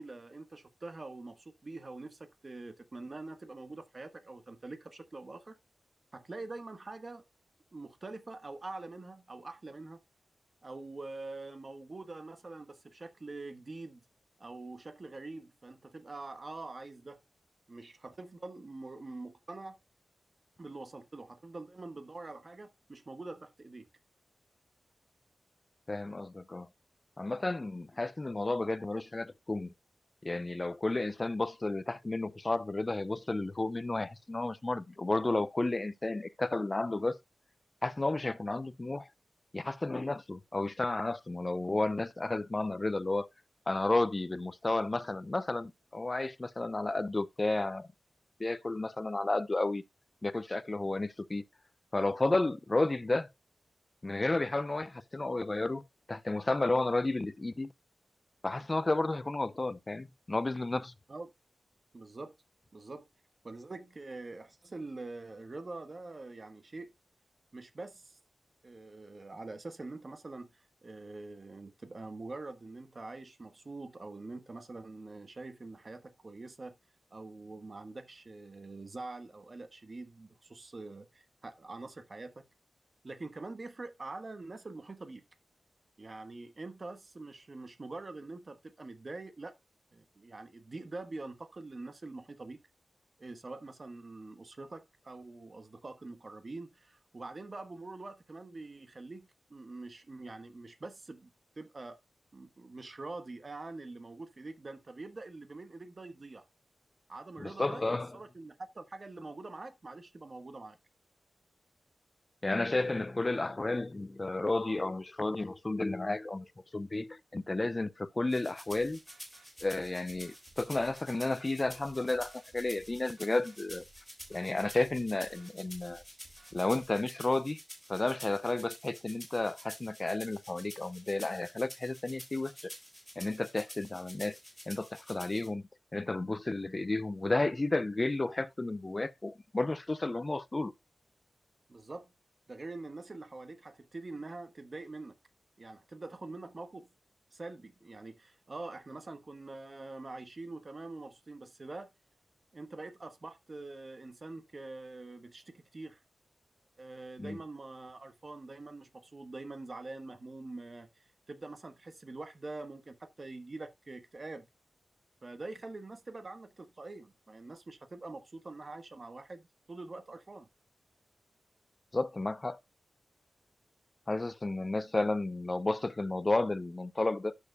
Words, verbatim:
جميلة أنت شُفتها ومبسوط بيها ونِفْسك ت تتمنّاها إنها تبقى موجودة في حياتك أو تمتلكها بشكل أو بآخر، هتلاقي دايمًا حاجة مختلفة أو أعلى منها أو أحلى منها أو آه، موجودة مثلًا بس بشكل جديد أو شكل غريب، فأنت تبقى آه عايز ده، مش هتفضل م مقتنع باللي وصلت له، هتفضل دايمًا بتدوّر على حاجة مش موجودة تحت إيديك. فاهم قصدك آه. عامةً حاسس إن الموضوع بجد ما لوش حاجة تحكمه، يعني لو كل إنسان بَص للي تحت منه في شعر بالرضا هيبُص للي فوق منه هيحس إن هو مش مرضي، وبرضه لو كل إنسان اكتفى باللي عنده بس، حاسس إن هو مش هيكون عنده طموح يحسّن من نَفْسه أو يشتغل على نَفْسه، ما لو هو الناس أخدت معنى الرضا اللي هو أنا راضي بالمستوى مثلًا، مثلًا هو عايش مثلًا على قدّه بتاع، بياكل مثلًا على قدّه أوي، ما بياكلش أكل هو نِفْسه فيه، فلو فضل راضي بده من غير ما بيحاول إن هو يحسّنه أو يغيّره تحت مسمى اللي هو أنا راضي باللي في إيدي، فحاسس إن هو كده برضه هيكون غلطان، فاهم؟ إن هو بيظلم نَفْسه. آه، بالضبط، بالضبط. ولذلك آه، إحساس ال الرضا ده يعني شيء مش بس آه، على اساس ان انت مثلا آه، تبقى مجرد ان انت عايش مبسوط او ان انت مثلا شايف ان حياتك كويسة او ما عندكش آه، زعل او قلق شديد بخصوص آه، ح- عناصر حياتك، لكن كمان بيفرق على الناس المحيطة بيك. يعني انت بس مش مش مجرد ان انت بتبقى متضايق، لا، يعني الضيق ده بينتقل للناس المحيطة بيك، إيه، سواء مثلا أسرتك أو أصدقائك المقربين. وبعدين بقى بمرور الوقت كمان بيخليك مش يعني مش بس بتبقى مش راضي عن اللي موجود في ايديك، ده انت بيبدأ اللي بين ايديك ده يضيع. عدم الرضا ده بالضبط آه. يوصلك ان حتى الحاجة اللي موجودة معاك معلش تبقى موجودة معاك. يعني أنا شايف إن في كل الأحوال أنت راضي أو مش راضي، مبسوط باللي معاك أو مش مبسوط بيه، أنت لازم في كل الأحوال آآ يعني تقنع نَفْسك إن أنا فيه ده الحمد لله ده أحسن حاجة ليّا. في ناس بجد آه، يعني أنا شايف إن إن إن لو أنت مش راضي فده مش هيدخّلك بس في حتّة إن أنت حاسس إنّك أقل من اللي حواليك أو متضايق، لأ هيدخّلك في حتت تانية كتير وِحشة، إن أنت بتحسد على الناس، إن أنت بتحقد عليهم، إن أنت بتبُص للي في إيديهم، وده هيزيدك غِل وحقد من جواك وبرضه مش هتوصل للي هم وصلوا له. بالظبط. ده غير ان الناس اللي حواليك هتبتدي انها تتضايق منك، يعني هتبدأ تاخد منك موقف سلبي. يعني اه احنا مثلا كنا عايشين وتمام ومبسوطين، بس ده انت بقيت اصبحت آه، انسان ك- بتشتكي كتير، آه، دايما إمم. ما- قرفان، دايما مش مبسوط، دايما زعلان مهموم، آه، تبدأ مثلا تحس بالوحدة، ممكن حتى يجي لك اكتئاب. فده يخلي الناس تبعد عنك تلقائيا، يعني الناس مش هتبقى مبسوطة انها عايشة مع واحد طول الوقت قرفان. بالضبط معاك حق. حاسس إن الناس فعلًا لو بصّت للموضوع بالمنطلق ده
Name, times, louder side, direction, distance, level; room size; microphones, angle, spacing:
voice 1, 0.0-5.6 6.1-7.2 7.7-10.0 10.6-14.0 14.4-17.2 17.7-19.8 20.6-23.9 61.1-61.3 61.9-62.4 62.7-63.1 63.4-66.9 67.5-68.2 68.6-76.7 77.1-82.5 83.0-85.2 86.0-89.5 89.9-92.6 93.2-101.3 101.6-102.0 102.3-106.5 107.1-110.8 141.7-142.1 142.5-145.1 145.6-146.9 147.3-151.9 152.5-156.0 156.8-164.5 165.2-170.5, right 3 dB, 45° right, 1.2 m, -45 dB
voice 2, 25.9-26.7 27.2-29.7 30.2-37.2 37.8-39.1 39.5-43.3 43.7-47.9 48.4-49.8 50.2-51.4 51.9-53.3 54.0-55.8 56.1-57.7 58.4-60.9 107.4-108.2 112.4-119.0 119.6-123.8 124.3-126.0 126.5-127.6 127.9-132.5 133.2-134.4 134.7-135.6 135.9-140.7 157.2-157.4 171.9-172.6 174.1-177.3, left 2 dB, 30° left, 0.6 m, -32 dB
sound 1, 118.3-135.5, equal, ahead, 4.8 m, -50 dB
sound 2, 118.7-126.9, right 3 dB, 75° right, 2.3 m, -61 dB
12.0 x 6.6 x 2.3 m
wide cardioid pair, 80°, 0 cm